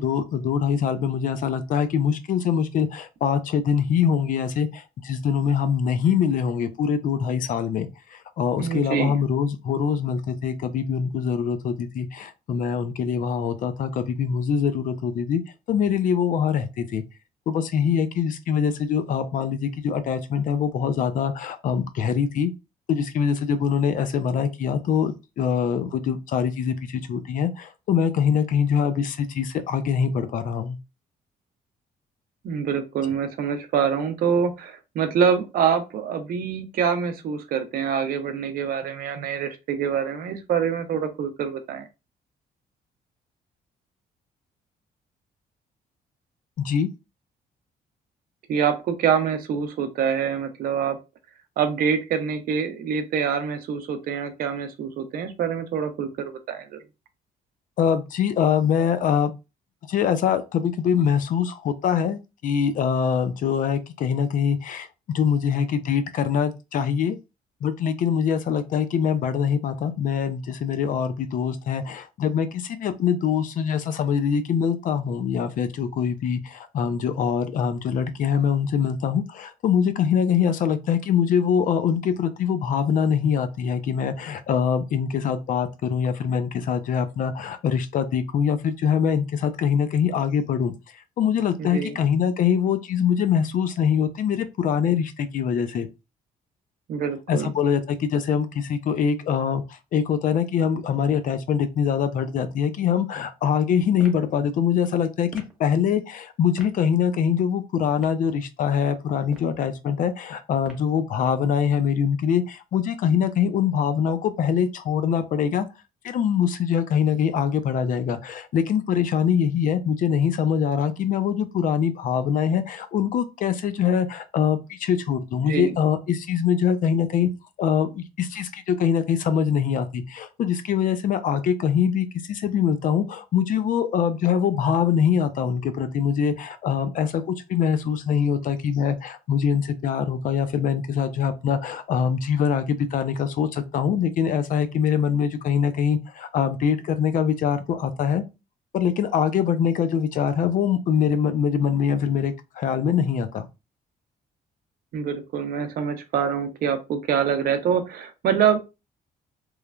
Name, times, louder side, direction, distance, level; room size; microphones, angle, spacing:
voice 1, 0.0-15.4 15.7-17.0 17.5-22.5 22.9-30.8 46.6-46.9 57.8-59.3 59.9-67.2 67.6-95.9 97.3-115.7 116.0-127.3 127.6-148.2 148.7-153.5, left 7 dB, 55° left, 0.4 m, -23 dB
voice 2, 8.6-9.2 32.4-41.9 48.5-51.0 51.6-56.8 91.6-92.0 96.9-97.5 125.5-125.8 154.9-158.6, right 7 dB, 65° right, 0.5 m, -25 dB
sound 1, 103.9-104.2 105.3-105.6 106.6-106.8 107.8-108.2 109.2-109.6 110.6-111.0, right 1 dB, 5° right, 0.7 m, -44 dB
3.1 x 2.1 x 2.3 m
cardioid pair, 130°, 16 cm